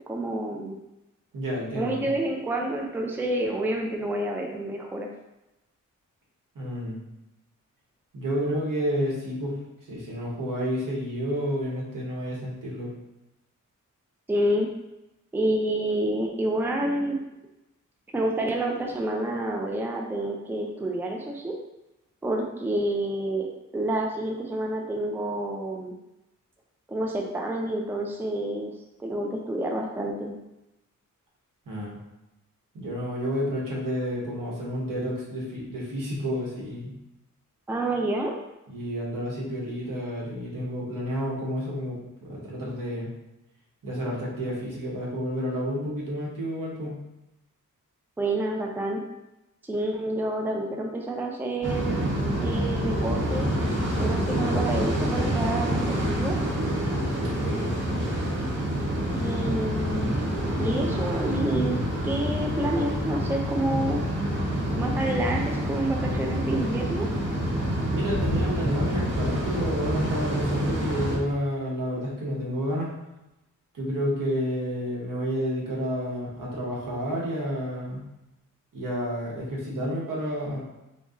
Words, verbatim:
como Ya muy entiendo. de vez en cuando, entonces obviamente no voy a ver mejoras. Mm, yo creo que sí, pues, si, si no jugáis seguido, obviamente no vais a sentirlo. Sí, y igual me gustaría la otra semana voy a tener que estudiar, eso sí, porque la siguiente semana tengo, tengo certamen y entonces tengo que estudiar bastante. Ah, yo no, yo voy a aprovechar de como hacerme un detox de, fí- de físico así Ah, ya. y andar así piolita y tengo planeado como eso, como a tratar de, de hacer harta actividad física para después volver a la U un poquito más activo igual, pues. Buena, bacán. Sí, yo también quiero empezar a hacer eh, deporte, pero es que no lo he hecho para estar activa. Sí. Y, y eso, ¿y qué planes hacer como más adelante, como en vacaciones de invierno? Mira, tenía planeado viajar a Japón, pero voy a dejar la cosa porque ya la verdad es que no tengo ganas. Yo creo que me voy a dedicar a, a trabajar y a, y a ejercitarme para,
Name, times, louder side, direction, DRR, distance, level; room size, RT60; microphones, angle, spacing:
voice 1, 0.1-0.8 1.7-5.1 14.3-14.7 15.3-17.2 18.1-21.5 22.2-23.5 23.7-25.9 26.9-28.7 29.0-30.3 37.7-38.3 48.2-49.0 49.7-52.1 52.3-53.5 54.0-56.4 59.1-60.1 60.6-64.0 64.8-67.1, right 1 dB, 5° right, 1 dB, 0.4 m, -28 dB
voice 2, 1.3-2.1 6.5-7.0 8.1-9.6 9.9-12.9 31.7-32.0 32.7-36.9 38.7-43.1 43.8-46.9 57.4-57.7 67.9-72.9 73.7-78.0 78.7-80.6, equal, 85° right, -4 dB, 1.2 m, -30 dB
sound 1, 51.6-71.2, equal, 35° right, 0.9 m, -27 dB
4.1 x 2.3 x 3.6 m, 0.94 s
wide cardioid pair, 150°, 32 cm